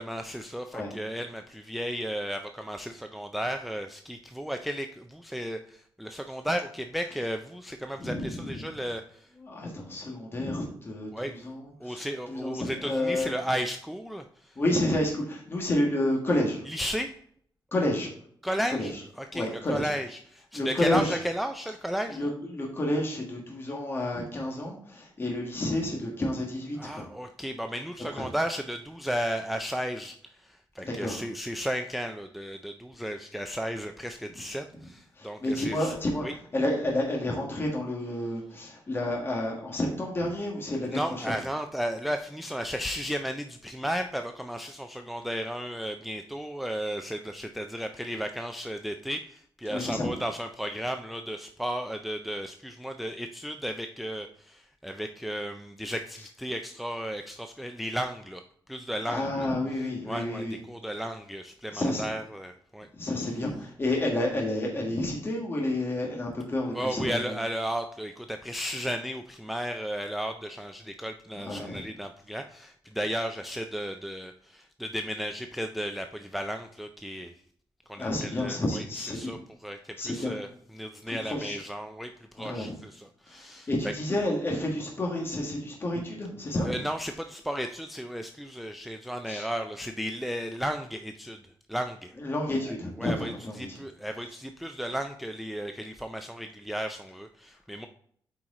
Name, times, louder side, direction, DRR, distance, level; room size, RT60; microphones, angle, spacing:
voice 1, 0.0-9.3 11.1-11.3 11.8-14.6 16.7-17.1 18.4-18.9 19.2-22.3 26.8-35.9 36.2-36.3 40.9-58.4 58.7-59.5 60.1-62.9 66.7-77.3 77.9-79.4 79.6-80.5 80.7-83.7 86.6-91.4 91.7-92.1 93.0-93.3 93.6-97.9, equal, ahead, 6 dB, 0.4 m, -34 dB
voice 2, 8.0-8.7 9.4-13.3 14.5-16.6 17.7-18.1 18.7-19.0 19.3-19.9 20.5-21.2 22.1-27.1 28.1-28.3 30.8-31.2 35.1-36.3 36.5-41.3 49.7-50.1 59.0-60.6 61.7-62.1 62.9-67.4 71.3-71.9 78.0-79.4 80.0-80.3 81.1-81.6 82.4-82.7 83.3-86.7 89.3-89.5 92.2-93.8, left 1 dB, 30° left, -1 dB, 1.6 m, -30 dB
8.1 x 4.6 x 3.7 m, 0.63 s
wide cardioid pair, 135°, 8 cm